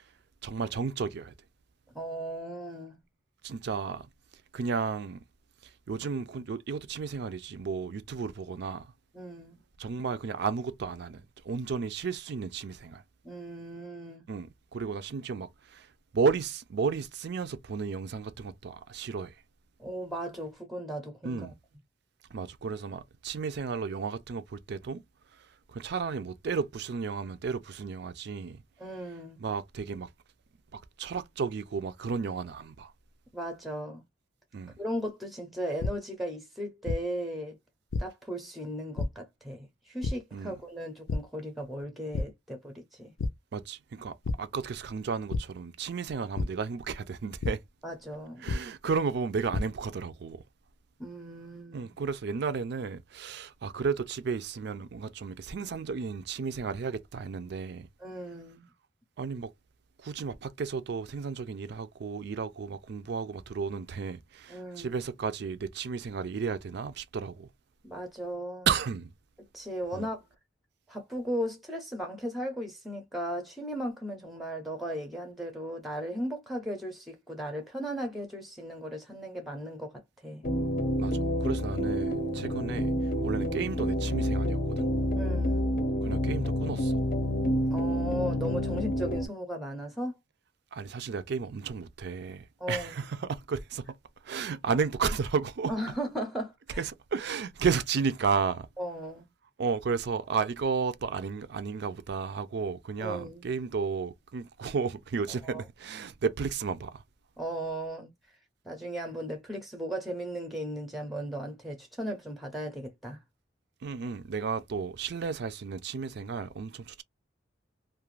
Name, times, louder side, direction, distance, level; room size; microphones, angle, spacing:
voice 1, 0.4-1.3 3.4-4.1 4.5-5.2 5.9-8.9 9.8-13.0 14.3-15.9 16.1-19.3 21.2-21.5 22.3-25.0 25.7-28.6 29.4-30.1 30.7-32.9 34.5-34.7 40.3-40.6 43.5-47.6 48.4-50.4 51.7-57.9 59.2-59.5 60.0-67.5 68.7-69.1 69.9-70.1 81.0-82.9 83.2-84.9 86.0-87.0 90.7-93.8 94.2-95.8 96.8-98.7 99.6-107.0 113.8-117.0, right 5 dB, 60° right, 0.4 m, -33 dB
voice 2, 1.9-3.0 9.1-9.6 13.2-14.3 19.8-21.5 28.8-29.4 33.3-34.0 34.8-37.6 38.0-43.1 47.8-48.5 51.0-51.9 58.0-58.7 64.5-65.0 67.8-68.7 69.4-70.2 70.9-80.4 82.4-82.6 85.2-85.6 87.7-90.1 92.6-92.9 95.7-96.9 98.8-99.2 103.0-103.4 105.4-105.6 107.4-108.1 108.6-113.2, equal, ahead, 0.5 m, -36 dB
sound 1, 35.8-35.9 36.8-37.0 37.9-38.0 39.0-39.1 40.0-40.1 41.1-41.2 41.6-41.8 42.1-42.2 43.2-43.3 44.2-44.4 45.3-45.4 46.3-46.4 47.4-47.5 48.5-48.6 49.3-49.6, left 3 dB, 85° left, 0.5 m, -29 dB
sound 2, 80.4-89.3, equal, 45° left, 0.6 m, -28 dB
2.4 x 2.2 x 3.0 m
head